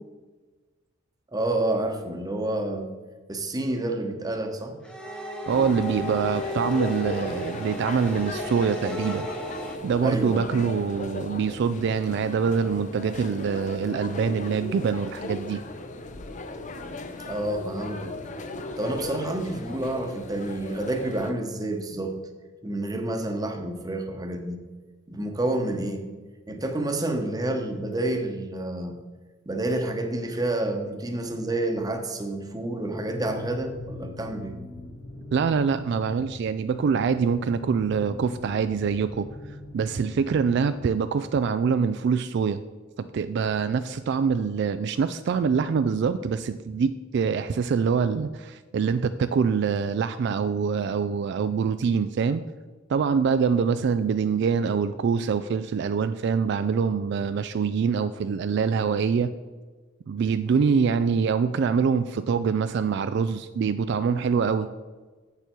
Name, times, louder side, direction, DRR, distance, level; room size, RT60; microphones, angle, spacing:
voice 1, 1.3-2.9 3.3-4.8 10.0-10.6 17.2-18.2 18.8-22.2 22.6-24.6 25.1-26.1 26.5-29.0 29.5-34.6, right 1 dB, 20° right, 4 dB, 0.9 m, -29 dB
sound 1, 4.8-9.8, left 1 dB, 5° left, 0.9 m, -34 dB
sound 2, 5.5-21.3, left 2 dB, 40° left, 0.6 m, -37 dB
voice 2, 5.5-9.3 9.8-15.6 35.3-39.3 39.7-42.6 43.1-52.5 52.9-59.3 60.1-64.7, right 6 dB, 60° right, 11 dB, 0.3 m, -25 dB
sound 3, 32.9-40.9, left 2 dB, 70° left, 3.0 m, -41 dB
8.2 x 6.8 x 4.4 m, 1.3 s
head